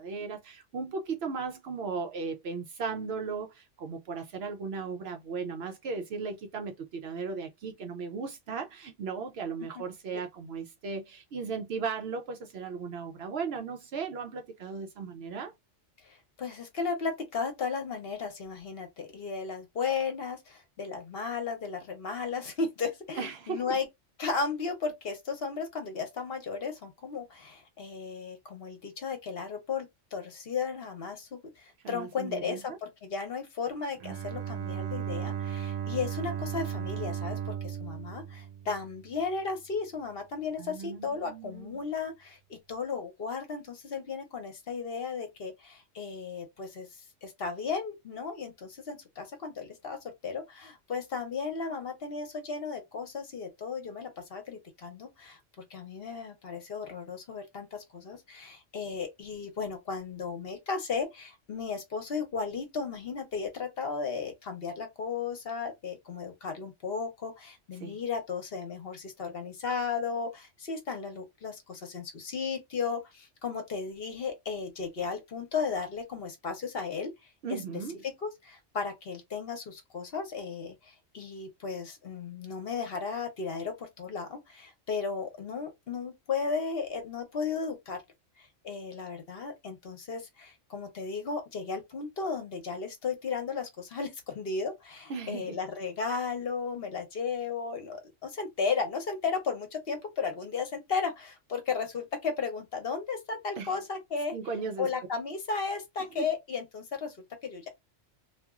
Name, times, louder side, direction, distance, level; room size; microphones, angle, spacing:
voice 1, 0.0-15.5 23.2-23.8 31.8-32.8 40.6-41.8 67.8-68.0 77.4-78.0 95.1-95.6 103.6-103.7 104.3-104.9 106.2-106.3, right 5 dB, 65° right, 0.7 m, -36 dB
voice 2, 16.0-23.8 24.2-46.9 47.2-50.0 50.2-55.4 55.7-77.1 77.5-77.6 78.2-88.0 88.4-104.4 104.8-107.2 107.4-107.7, left 5 dB, 55° left, 0.9 m, -35 dB
Bowed string instrument, 34.0-39.2, right 9 dB, 90° right, 0.9 m, -36 dB
2.8 x 2.4 x 2.3 m
omnidirectional pair, 1.3 m